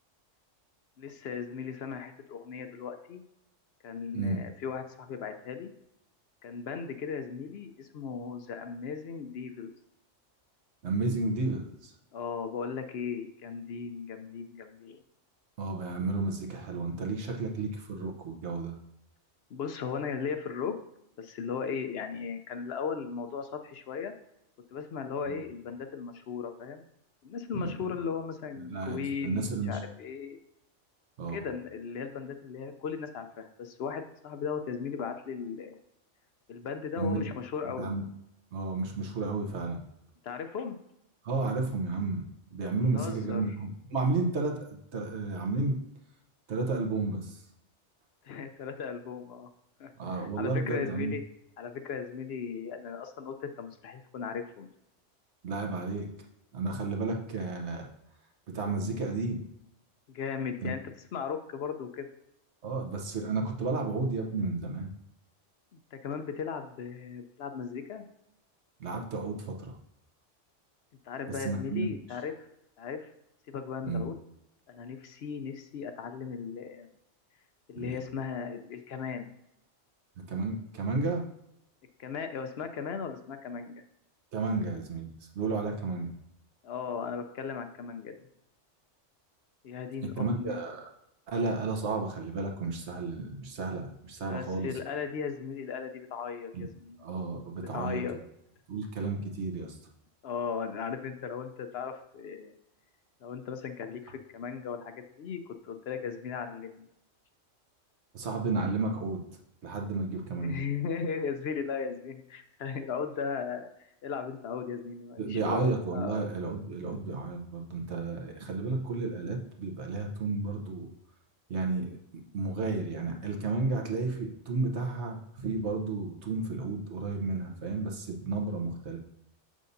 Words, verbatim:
لسه يا زميلي سامع حتة أغنية دلوقتي. كان آه، امم في واحد صاحبي بعتها لي. كان باند كده يا زميلي اسمه ذا أميزنج ديفلز. اميزنج ديفلز. اه بقول لك ايه، جامدين جامدين جامدين. اه بيعملوا مزيكا حلوه، انت ليك شكلك ليك في الروك والجو ده. بص، هو انا ليا في الروك، بس اللي هو ايه يعني، كان الاول الموضوع سطحي شويه. كنت بسمع اللي هو ايه مم. البندات المشهوره، فاهم؟ الناس المشهوره اللي هو مثلا العادي الناس كوين، مش المش عارف ايه كده، اه اللي هي البندات اللي هي كل الناس عارفاها. بس واحد صاحبي دوت يا زميلي بعت لي ال- البند ده، وهو مش الم... مشهور قوي. العم- اه مش مشهور قوي فعلا. تعرفهم؟ اه عارفهم يا عم، بيعملوا مزيكا بتهزر. جامده. هم عاملين ثلاث عاملين ثلاثة ألبوم بس. ثلاثة ألبوم، اه. آه على والله فكرة يا بجد عم. زميلي على فكرة يا زميلي أنا أصلا قلت أنت مستحيل تكون عارفهم. لاعب عليك، انا خلي بالك آه، بتاع مزيكا قديم. جامد، يعني أنت بتسمع روك برضه وكده؟ اه بس انا كنت بلعب عود يا ابني من زمان. أنت كمان بتلعب بتلعب مزيكا؟ لعبت عود فترة أنت عارف بقى بس يا ما زميلي، أنت عارف كملتش. أنت عارف سيبك بقى من مم. العود. أنا نفسي نفسي أتعلم ال- اللي هي ايه اسمها الكمان. كمان كمانجا. الكمان، هو اسمها كمان ولا اسمها كمانجا؟ كمانجا يا زميلي، بس بيقولوا عليها كمانجا. اه أنا بتكلم عن الكمانجا دي. يا دين الكمانجا أمي. آلة آلة صعبة، خلي بالك، ومش سهل مش سهلة مش سهلة بس خالص يعني. الآلة دي يا زميلي، الآلة دي بتعيط يا مم. زميلي. اه بتعيط بتعيط. وبتقول كلام كتير يا اسطى. اه أنا عارف، انت لو انت تعرف إيه، لو انت مثلا كان ليك في الكمانجا والحاجات دي كنت قلت لك يا زميلي علمني. صاحبي نعلمك عود لحد ما تجيب كمانجا. يا زميلي لا يا زميلي، العود ده العب انت عود يا زميلي، ماليش في العود بيعيط ده. والله، العود العود بيعيط برضه انت. خلي بالك كل الآلات بيبقى لها تون برضه، يعني مغاير. يعني الكمانجا هتلاقي في التون بتاعها في برضه تون في العود قريب منها، فاهم، بس بنبرة مختلفة.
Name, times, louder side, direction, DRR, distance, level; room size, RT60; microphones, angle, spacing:
voice 1, 1.0-3.2 3.8-5.7 6.4-9.7 12.1-15.0 19.5-20.7 21.2-24.1 24.7-26.8 27.2-30.4 31.3-35.8 36.5-37.9 40.2-40.8 42.9-43.4 48.2-49.5 49.8-51.2 51.6-54.7 60.1-60.8 61.1-62.1 65.7-68.1 71.0-72.3 72.8-73.0 73.5-74.2 74.7-76.9 77.7-79.3 82.0-83.8 86.6-88.3 89.6-90.6 94.3-97.0 97.6-98.1 100.2-102.5 103.2-106.8 110.4-113.7 114.0-116.3, left 6 dB, 65° left, 7 dB, 0.8 m, -37 dB
voice 2, 10.8-11.9 15.6-18.8 25.3-25.4 27.5-27.9 28.7-29.8 31.2-31.4 37.0-37.3 37.6-38.0 38.5-39.8 41.2-42.2 42.5-44.7 44.9-45.8 46.5-47.4 50.0-51.1 55.4-56.1 56.5-57.9 58.5-59.4 60.6-60.7 62.6-64.9 68.8-69.8 71.4-71.9 73.8-74.0 77.7-78.0 80.2-81.2 84.3-85.1 85.3-86.1 90.2-90.9 91.3-94.7 96.5-96.7 97.0-98.0 98.7-99.8 108.1-109.2 109.6-110.6 115.2-120.9 121.5-129.0, right 3 dB, 65° right, 2 dB, 1.2 m, -32 dB
6.8 x 6.3 x 2.6 m, 0.81 s
omnidirectional pair, 1.3 m